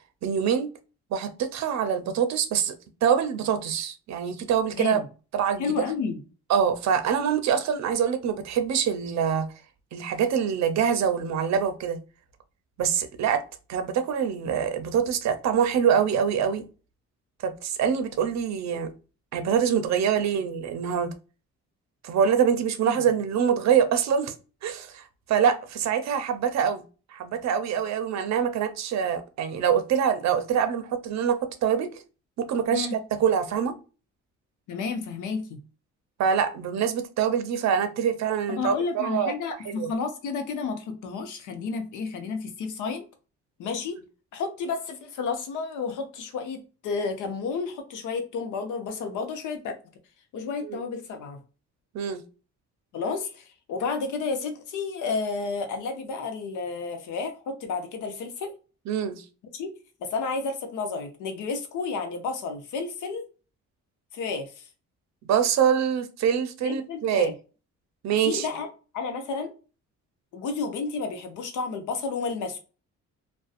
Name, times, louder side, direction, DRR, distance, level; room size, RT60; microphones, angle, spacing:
voice 1, 0.2-0.7 1.1-5.0 5.3-5.7 6.5-9.5 9.9-12.0 12.8-13.4 13.7-16.6 17.4-18.9 19.3-21.1 22.0-24.3 24.6-25.0 25.3-26.8 27.1-31.9 32.4-32.9 33.2-33.8 36.2-39.3 39.7-39.9 50.6-50.8 51.9-52.2 58.9-59.2 65.2-67.3 68.0-68.5, right 7 dB, 65° right, 9 dB, 0.6 m, -25 dB
voice 2, 4.7-5.1 5.6-6.2 22.9-23.1 32.7-33.0 34.7-35.6 38.5-43.0 43.6-44.0 44.3-49.8 50.3-51.4 52.9-58.5 59.5-59.7 60.0-63.2 64.1-64.7 66.6-67.3 68.2-68.7 68.9-69.5 70.3-72.6, left 4 dB, 80° left, 6 dB, 0.7 m, -31 dB
2.5 x 2.2 x 2.4 m, 0.34 s
cardioid pair, 90°, 30 cm